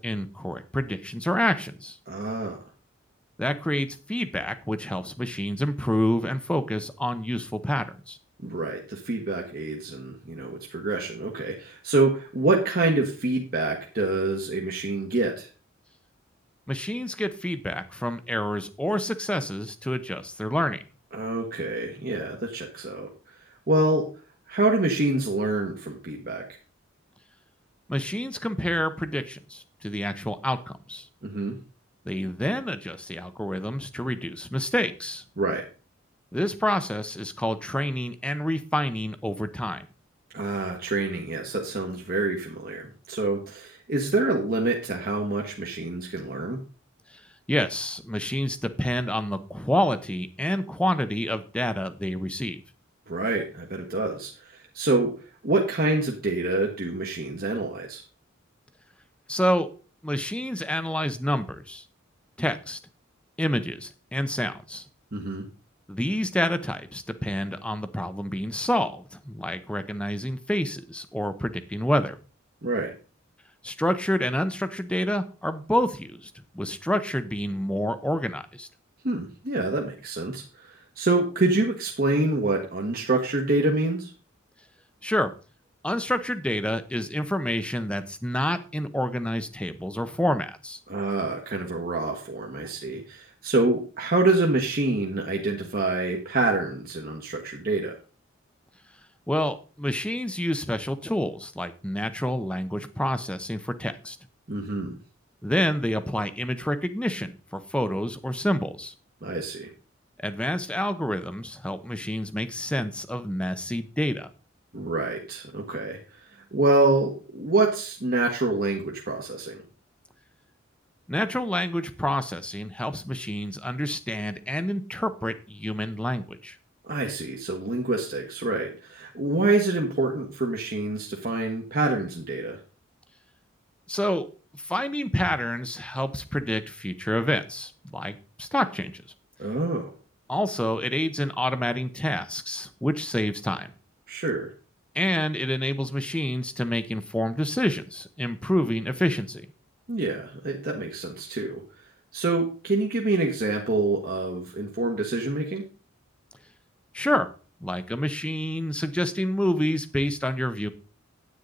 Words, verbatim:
incorrect predictions or actions. Ah. That creates feedback, which helps machines improve and focus on useful patterns. Right. The feedback aids in, you know, its progression. Okay. So what kind of feedback does a machine get? Machines get feedback from errors or successes to adjust their learning. Okay. Yeah, that checks out. Well, how do machines learn from feedback? Machines compare predictions to the actual outcomes. Mm-hmm. They then adjust the algorithms to reduce mistakes. Right. This process is called training and refining over time. Ah, training. Yes, that sounds very familiar. So, is there a limit to how much machines can learn? Yes, machines depend on the quality and quantity of data they receive. Right, I bet it does. So, what kinds of data do machines analyze? So, machines analyze numbers, text, images, and sounds. Mm-hmm. These data types depend on the problem being solved, like recognizing faces or predicting weather. Right. Structured and unstructured data are both used, with structured being more organized. Hmm, yeah, that makes sense. So, could you explain what unstructured data means? Sure. Unstructured data is information that's not in organized tables or formats. Ah, kind of a raw form, I see. So, how does a machine identify patterns in unstructured data? Well, machines use special tools like natural language processing for text. Mm-hmm. Then they apply image recognition for photos or symbols. I see. Advanced algorithms help machines make sense of messy data. Right, okay. Well, what's natural language processing? Natural language processing helps machines understand and interpret human language. I see, so linguistics, right. Why is it important for machines to find patterns in data? So, finding patterns helps predict future events, like stock changes. Oh. Also, it aids in automating tasks, which saves time. Sure. And it enables machines to make informed decisions, improving efficiency. Yeah, it- that makes sense too. So, can you give me an example of informed decision making? Sure, like a machine suggesting movies based on your view.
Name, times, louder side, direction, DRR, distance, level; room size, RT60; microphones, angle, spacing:
voice 1, 0.0-2.0 3.4-8.2 16.7-20.8 27.9-31.1 32.1-35.2 36.3-39.8 47.5-52.6 59.3-59.7 60.0-61.8 62.4-62.8 63.4-64.8 65.9-72.2 73.6-78.7 85.0-85.3 85.8-90.8 99.3-104.2 105.4-108.9 110.2-114.3 121.1-126.6 133.9-134.3 134.5-139.0 140.3-143.7 144.9-149.4 156.9-157.3 157.6-160.7, equal, 5° left, 11 dB, 0.7 m, -28 dB
voice 2, 2.1-2.6 8.4-15.5 21.1-23.1 23.7-24.0 24.5-26.4 31.2-31.6 35.4-35.6 40.3-46.6 53.1-55.1 55.4-58.0 65.1-65.4 72.6-72.9 79.0-84.1 90.9-97.9 104.5-105.0 109.2-109.7 114.7-116.0 116.5-119.6 126.9-132.6 139.4-139.9 144.1-144.5 149.9-151.6 152.1-155.6, right 2 dB, 50° right, 1 dB, 1.3 m, -26 dB
9.5 x 8.8 x 3.9 m, 0.36 s
head